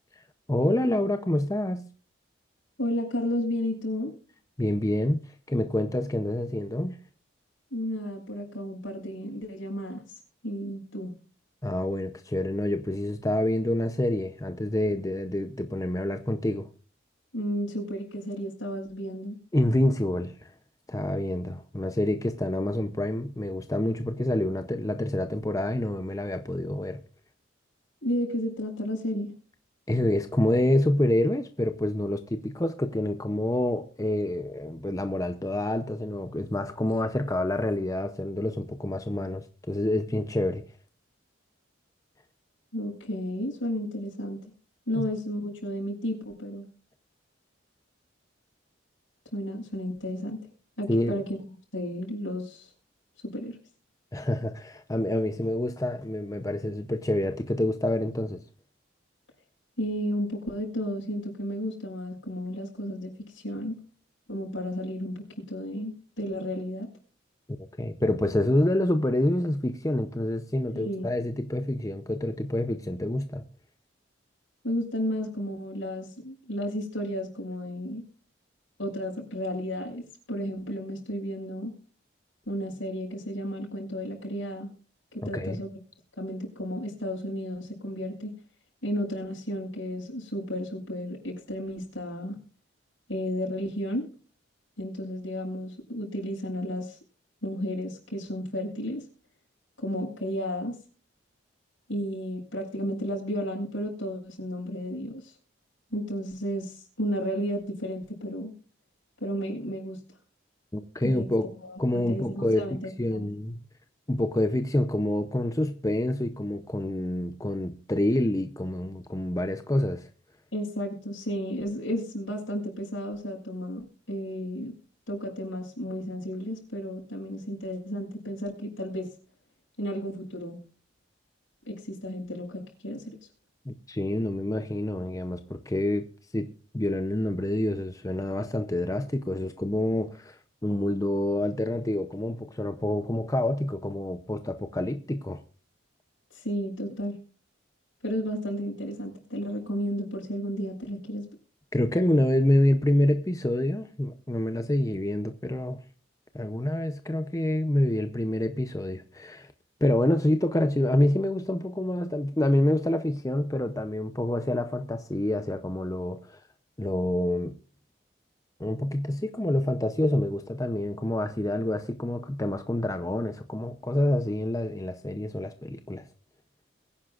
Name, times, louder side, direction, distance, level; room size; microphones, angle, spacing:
voice 1, 0.5-1.9 4.6-5.2 5.5-7.0 11.6-16.7 19.5-20.5 20.9-27.0 29.9-40.6 45.0-45.1 50.9-51.2 54.1-58.4 67.8-73.4 85.2-85.6 110.7-111.5 111.8-113.6 114.1-120.1 133.7-136.0 136.3-136.5 136.7-145.4 151.7-155.8 156.3-159.5 159.8-166.4 166.8-167.5 168.6-176.1, left 1 dB, 15° left, 0.6 m, -27 dB
voice 2, 2.8-4.1 7.7-10.0 10.4-11.1 17.3-19.4 28.0-29.3 42.7-44.4 44.9-46.6 49.3-50.4 50.8-51.4 51.7-52.7 53.2-53.6 59.8-63.8 64.3-66.9 70.7-71.1 74.6-78.0 78.8-81.7 82.5-84.7 85.1-85.7 86.2-88.3 88.8-92.4 93.1-94.1 94.8-97.0 97.4-99.0 99.8-100.8 101.9-105.3 105.9-108.5 109.2-110.0 111.0-111.2 111.6-113.3 120.5-124.7 125.1-129.1 129.8-130.6 131.6-133.2 146.3-147.2 148.0-151.3, equal, 75° left, 6.4 m, -33 dB
22.5 x 9.9 x 2.5 m
head